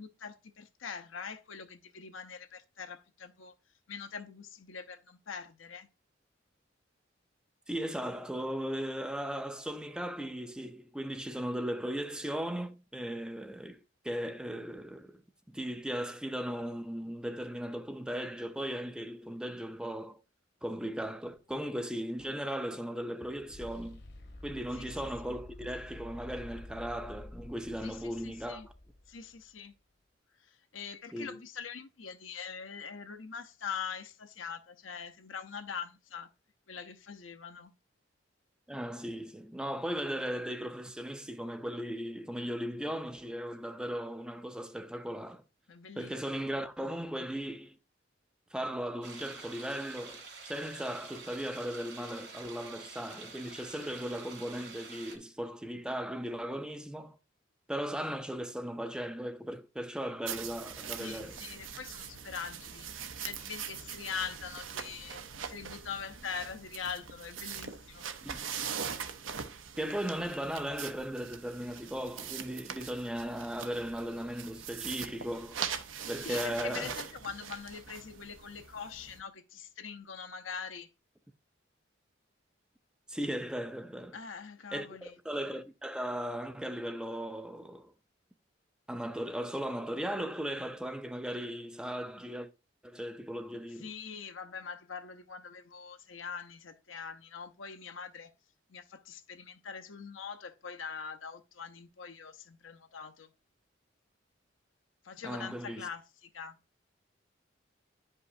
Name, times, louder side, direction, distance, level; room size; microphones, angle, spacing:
voice 1, 0.0-3.5 3.9-5.9 24.7-24.9 25.2-25.3 27.8-28.7 29.1-29.7 30.4-36.3 36.7-37.7 45.7-46.5 53.8-54.0 61.0-65.2 65.5-68.4 76.2-80.9 84.1-85.2 93.7-98.3 98.7-103.3 105.0-106.6, left 6 dB, 90° left, 0.8 m, -43 dB
voice 2, 7.7-15.2 15.5-20.2 20.6-24.0 24.4-28.7 31.1-31.4 38.7-45.4 46.0-47.8 48.5-57.2 57.7-61.4 68.2-68.4 69.8-75.6 76.1-76.9 83.1-84.2 84.7-87.9 88.9-92.5 92.8-93.9 105.2-105.9, equal, 5° right, 0.4 m, -37 dB
sound 1, 21.3-29.4, left 1 dB, 55° left, 0.9 m, -50 dB
sound 2, 49.0-55.2, right 4 dB, 60° right, 2.2 m, -48 dB
sound 3, 60.3-79.2, right 7 dB, 90° right, 0.8 m, -42 dB
10.5 x 5.5 x 2.7 m
head